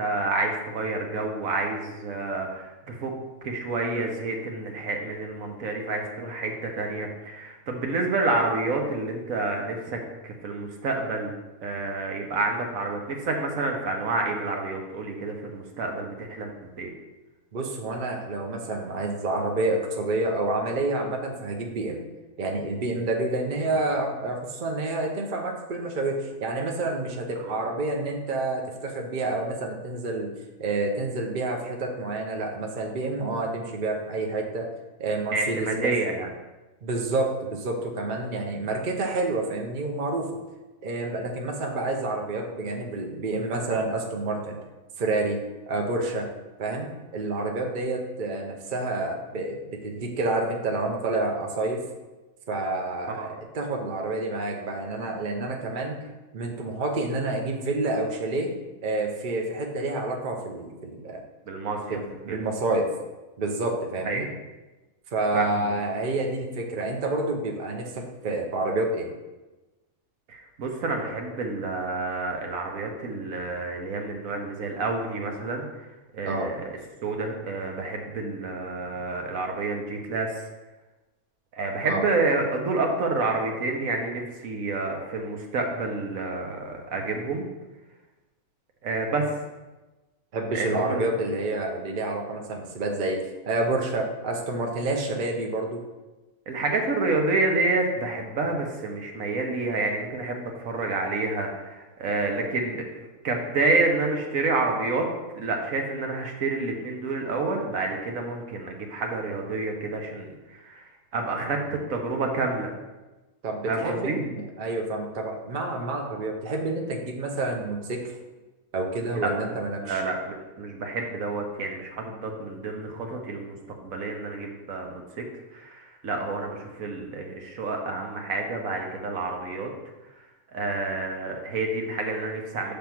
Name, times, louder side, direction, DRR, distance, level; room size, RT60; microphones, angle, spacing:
voice 1, 0.0-3.1 3.4-11.3 11.6-16.9 23.6-23.7 27.4-27.6 35.3-36.3 53.1-53.3 61.5-62.0 62.3-62.4 64.0-64.3 65.3-65.7 70.3-75.9 76.1-76.6 77.0-80.4 81.5-87.5 88.8-89.4 90.5-91.1 96.5-102.9 103.2-105.1 105.3-112.7 113.6-114.2 119.1-119.3 119.8-123.5 123.8-125.3 125.5-129.7 130.2-130.3 130.5-132.7, right 3 dB, 70° right, 2 dB, 1.3 m, -29 dB
voice 2, 17.5-22.0 22.4-30.3 30.6-34.7 35.0-35.9 36.8-40.3 40.8-44.6 45.0-45.4 45.7-46.3 46.6-51.8 52.5-56.0 56.3-58.5 58.8-61.2 61.9-62.9 63.4-64.3 65.1-69.1 76.2-76.5 81.8-82.0 90.3-95.8 113.4-118.2 118.7-120.0, right 2 dB, 45° right, 2 dB, 0.8 m, -28 dB
6.5 x 3.5 x 5.9 m, 1.1 s
omnidirectional pair, 1.5 m